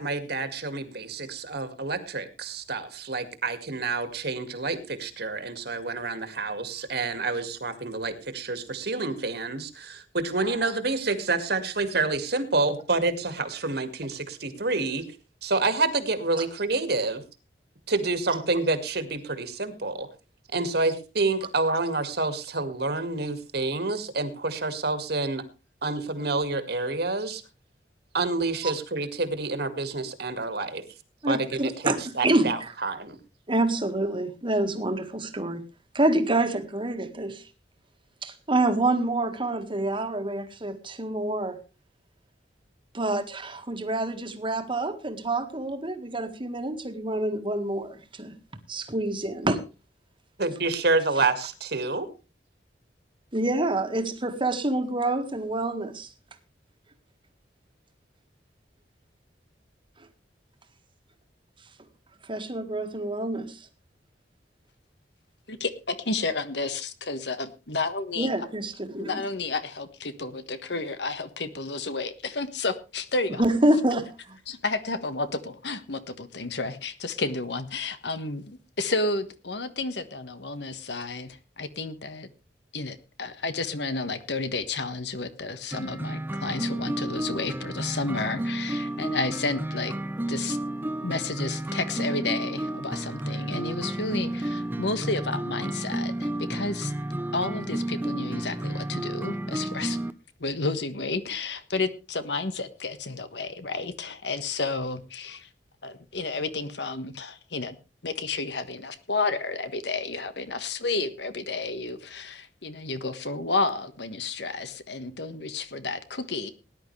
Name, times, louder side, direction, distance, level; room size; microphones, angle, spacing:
voice 1, 0.0-15.0 15.4-17.2 17.9-20.1 20.5-25.4 25.8-27.4 28.1-30.8 31.3-33.2 50.4-52.1, right 3 dB, 60° right, 2.0 m, -28 dB
voice 2, 31.2-32.5 33.5-35.6 35.9-37.4 38.2-41.6 42.9-48.3 48.7-49.6 53.3-56.1 62.3-63.6 68.2-69.1 73.4-74.4, right 2 dB, 30° right, 1.7 m, -27 dB
voice 3, 65.5-68.3 69.0-73.4 74.5-82.3 82.7-89.9 90.3-90.6 91.0-96.9 97.3-100.0 100.4-105.5 105.8-107.7 108.0-116.5, left 3 dB, 70° left, 1.5 m, -31 dB
sound 1, 85.7-100.1, right 1 dB, 10° right, 0.6 m, -32 dB
19.0 x 11.0 x 3.3 m
head